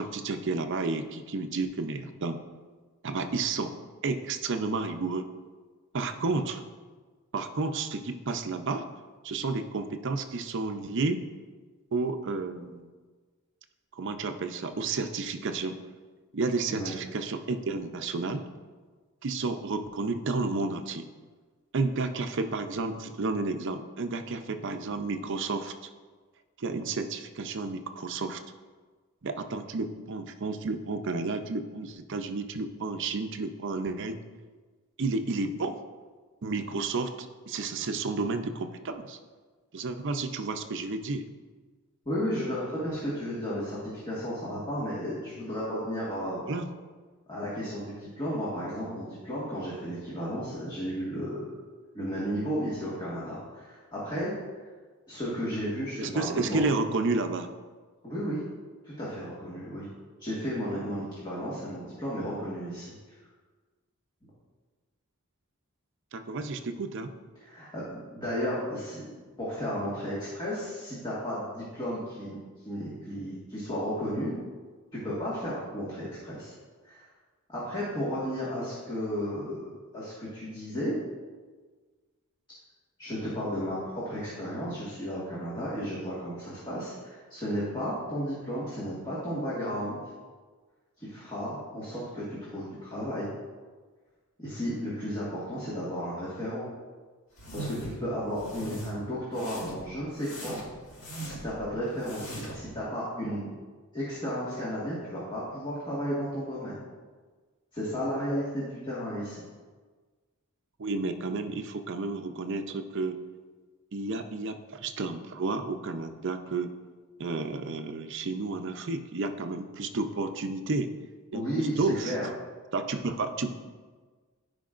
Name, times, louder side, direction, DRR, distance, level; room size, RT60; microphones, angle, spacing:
voice 1, 0.0-2.4 3.0-3.7 4.0-5.3 5.9-6.6 7.3-8.9 9.2-11.2 11.9-12.9 14.0-15.8 16.3-18.5 19.2-21.1 21.7-25.7 26.6-28.4 29.2-34.2 35.0-35.8 36.4-39.2 39.7-41.3 46.5-46.7 56.0-57.5 66.1-67.1 110.8-113.2 113.9-116.7 117.2-120.9 121.3-122.1 122.7-123.5, right 3 dB, 60° right, 7 dB, 0.6 m, -31 dB
voice 2, 42.0-46.5 47.3-51.5 51.9-54.3 55.1-56.6 58.0-58.4 58.8-59.9 60.2-62.9 67.4-72.4 72.6-74.3 74.9-76.5 76.8-77.0 77.5-79.6 79.9-80.9 83.0-90.0 91.0-93.3 94.4-96.6 97.5-100.6 101.2-103.5 103.9-106.8 107.7-109.5 121.3-122.3, equal, 20° left, -9 dB, 1.7 m, -33 dB
sound 1, 97.4-98.0 98.3-98.9 99.3-99.9 100.2-101.5 101.9-102.6, right 1 dB, 75° left, 2.0 m, -39 dB
14.0 x 5.2 x 2.5 m, 1.4 s
head